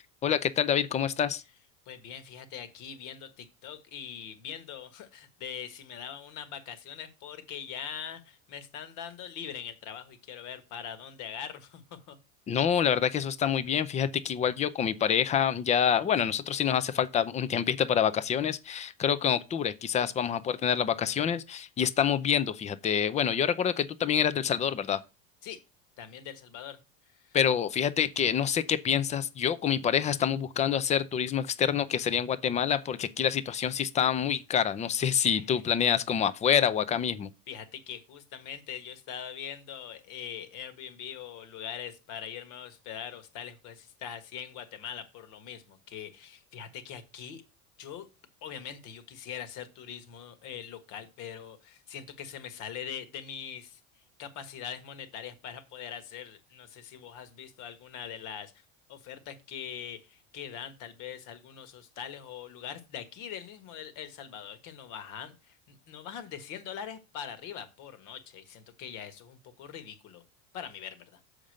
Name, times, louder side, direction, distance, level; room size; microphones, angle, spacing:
voice 1, 0.2-1.4 12.5-25.0 27.3-37.3, left 8 dB, 20° left, 0.5 m, -27 dB
voice 2, 1.8-12.2 25.4-25.6 26.0-26.8 27.1-27.4 35.3-35.6 37.5-47.4 47.8-48.1 48.4-58.6 58.9-70.2 70.5-71.2, left 8 dB, 50° left, 1.6 m, -42 dB
7.2 x 5.1 x 6.5 m
cardioid pair, 155°, 39 cm